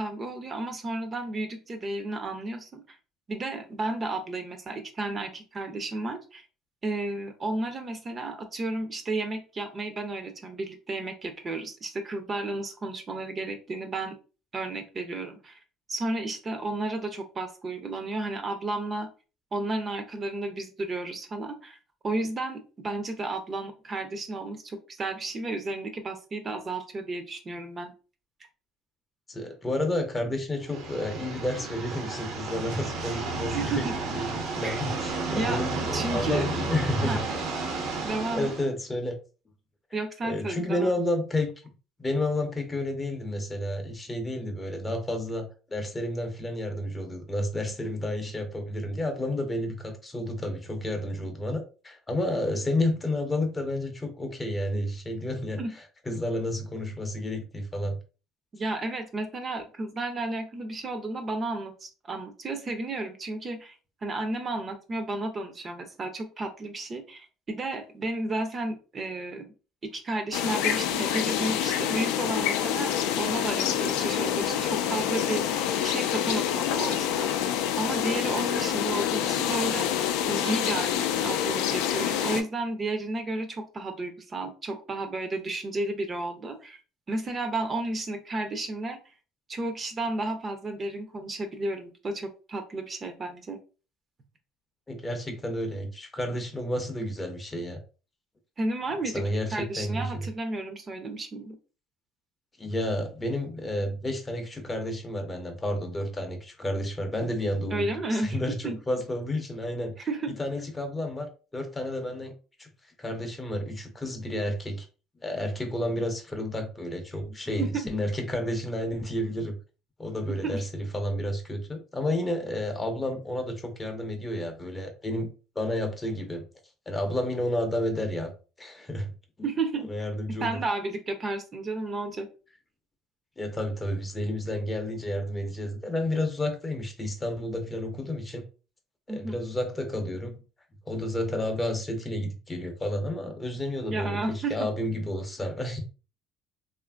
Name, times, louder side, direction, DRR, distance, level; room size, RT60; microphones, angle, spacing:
voice 1, 0.0-2.8 3.3-6.5 6.8-14.2 14.5-15.6 15.9-19.1 19.5-21.8 22.0-27.9 33.5-33.9 34.6-34.8 35.3-35.6 35.9-36.5 37.0-37.2 38.0-38.5 39.9-40.9 55.6-55.7 58.5-63.7 64.0-69.5 69.8-77.5 77.8-79.9 80.3-86.8 87.1-89.0 89.5-93.6 98.6-99.2 99.5-101.6 107.7-108.4 108.6-108.8 110.0-110.4 117.6-117.8 120.4-120.6 129.4-129.9 130.4-132.3 139.1-139.4 143.9-144.7, right 2 dB, 30° right, 6 dB, 0.5 m, -32 dB
voice 2, 29.3-37.2 38.3-39.2 40.2-41.5 42.0-55.6 56.1-58.0 94.9-97.8 99.1-100.3 102.6-110.1 110.4-112.3 112.6-112.7 113.0-114.9 115.2-119.5 120.0-125.3 125.6-126.4 126.9-128.3 128.6-129.1 129.4-129.5 129.9-130.6 133.4-138.4 139.1-140.4 140.9-145.8, left 1 dB, 20° left, 5 dB, 0.5 m, -31 dB
sound 1, 30.6-38.7, right 3 dB, 70° right, 0.7 m, -32 dB
sound 2, 70.3-82.4, left 10 dB, 85° left, 0.3 m, -27 dB
2.8 x 2.5 x 2.2 m, 0.34 s
cardioid pair, 105°, 0 cm